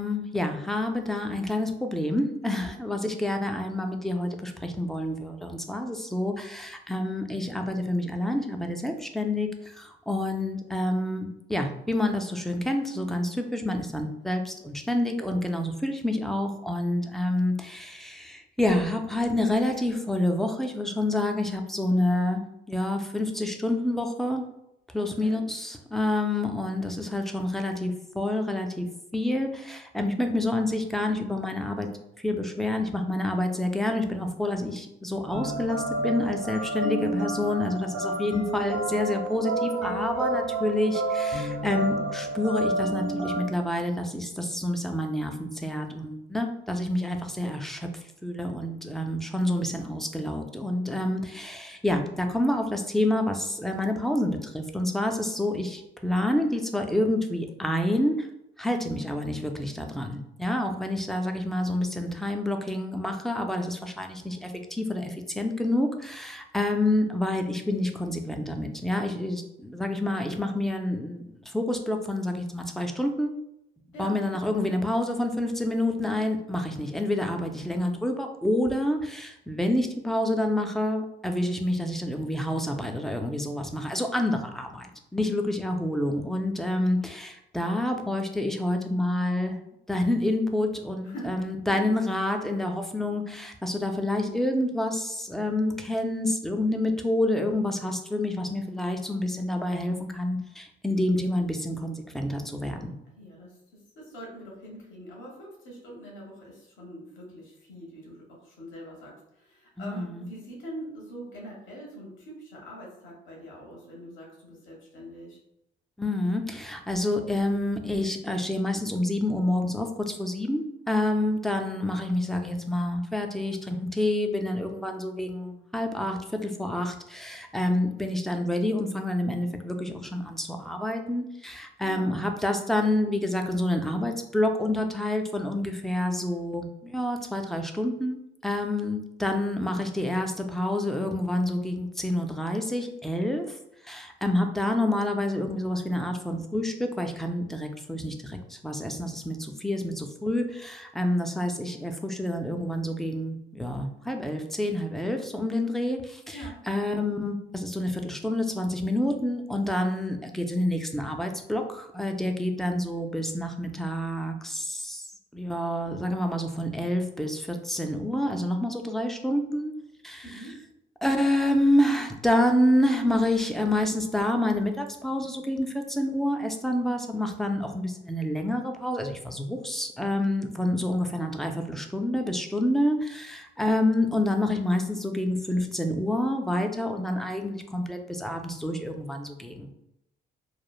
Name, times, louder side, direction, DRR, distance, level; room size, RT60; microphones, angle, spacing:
voice 1, 0.0-22.4 22.7-24.4 24.9-28.9 29.1-31.9 32.2-47.9 48.2-58.3 58.6-73.3 74.0-89.6 89.9-103.0 109.8-110.3 116.0-143.6 143.8-156.4 156.7-165.1 165.3-169.7 170.0-170.2 171.0-189.7, left 1 dB, ahead, 4 dB, 0.3 m, -28 dB
voice 2, 2.4-2.7 25.0-25.4 49.4-49.7 73.9-74.2 91.0-91.3 103.1-103.5 103.9-115.4 131.8-132.1 156.3-156.5 170.2-170.5, equal, 75° left, -2 dB, 1.1 m, -43 dB
sound 1, 35.3-43.4, right 2 dB, 80° right, 0.8 m, -29 dB
3.0 x 2.0 x 2.3 m, 0.82 s
cardioid pair, 90°, 20 cm